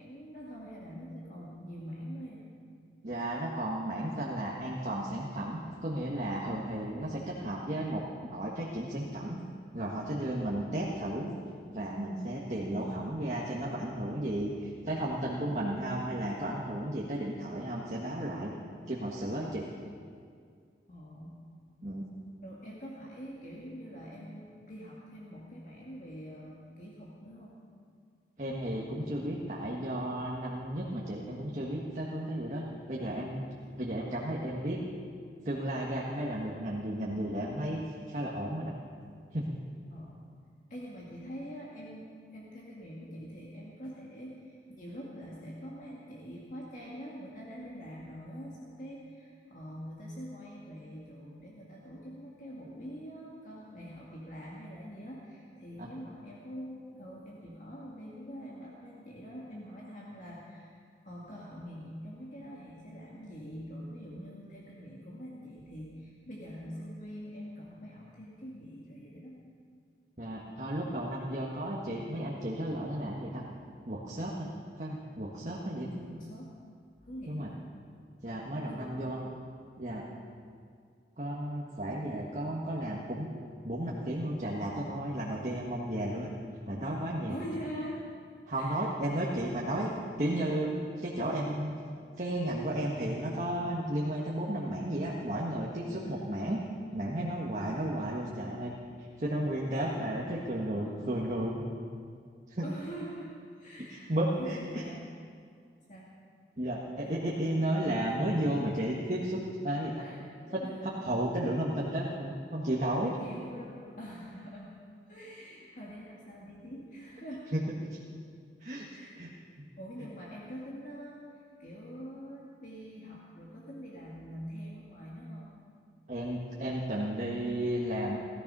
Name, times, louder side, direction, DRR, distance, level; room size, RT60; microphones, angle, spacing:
voice 1, 0.0-2.4 20.9-21.4 22.4-27.6 39.9-40.2 40.7-60.7 61.0-69.4 75.9-76.5 77.0-77.8 78.7-79.2 87.3-88.0 88.5-88.8 96.0-96.3 100.1-100.4 100.7-100.9 102.6-103.3 103.6-105.0 105.9-106.1 107.1-107.2 110.0-110.8 113.0-114.8 115.1-117.5 118.9-119.2 119.8-125.5, equal, 45° left, -5 dB, 2.1 m, -44 dB
voice 2, 3.0-9.4 9.7-11.3 11.7-18.5 18.9-19.6 21.8-22.1 28.4-33.4 33.8-34.8 35.4-38.7 39.3-39.6 55.8-55.9 70.2-73.4 73.8-74.5 74.8-75.9 77.3-77.5 78.2-79.2 79.8-80.0 81.2-83.3 83.6-86.3 86.7-87.4 88.5-90.7 91.0-91.7 92.2-96.6 96.9-98.7 99.2-101.6 102.5-102.6 103.9-104.8 106.6-110.1 110.5-110.6 111.0-113.1 117.5-117.6 117.9-118.0 118.6-118.9 119.2-119.3 126.1-128.2, right 1 dB, 45° right, -5 dB, 1.6 m, -33 dB
17.5 x 14.0 x 5.5 m, 2.2 s
head